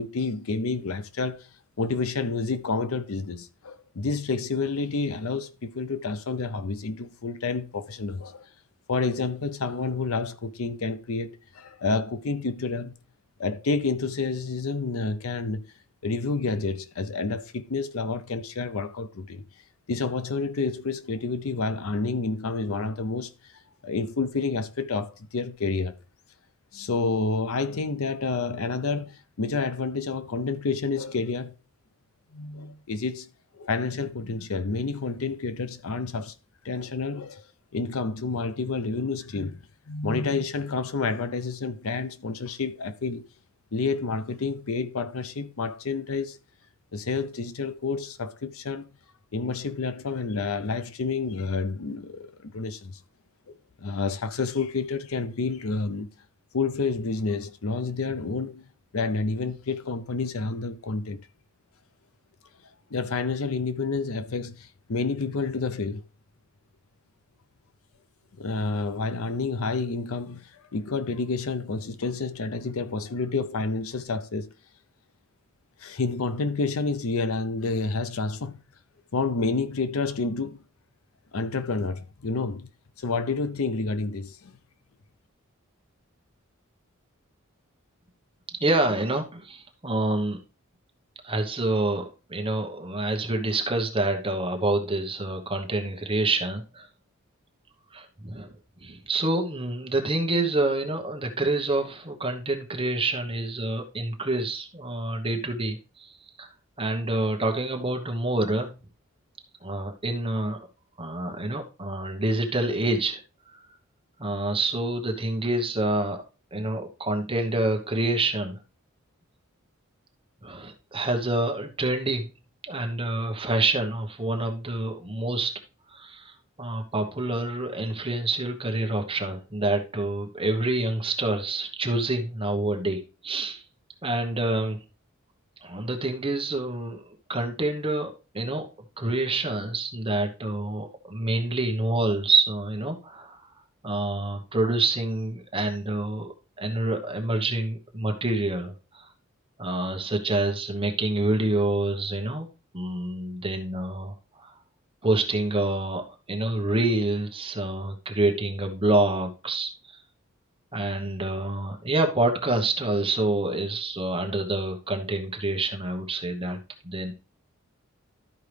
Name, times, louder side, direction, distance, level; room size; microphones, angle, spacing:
voice 1, 0.0-1.5 1.8-8.5 8.9-13.0 13.4-15.7 16.0-19.4 19.9-23.3 23.8-26.0 26.7-31.5 32.3-33.3 33.5-36.3 36.6-37.4 37.7-39.6 39.9-43.2 43.7-46.4 46.9-48.8 49.3-53.0 53.5-53.6 53.8-56.1 56.5-58.6 58.9-61.2 62.9-66.0 68.4-74.5 75.8-78.6 79.1-80.6 81.3-82.7 83.0-84.5, left 4 dB, 80° left, 0.7 m, -29 dB
voice 2, 88.6-90.4 91.2-96.9 97.9-98.5 98.8-106.5 106.8-108.7 109.6-110.7 111.0-113.2 113.5-113.6 114.2-116.2 116.5-118.6 120.4-122.3 122.6-125.5 125.9-133.6 134.0-134.8 135.6-137.0 137.3-138.7 139.0-143.4 143.8-149.1 149.6-152.5 152.7-154.5 155.0-160.0 160.7-166.6 166.8-167.1, right 2 dB, 25° right, 1.1 m, -27 dB
12.5 x 4.7 x 3.4 m
head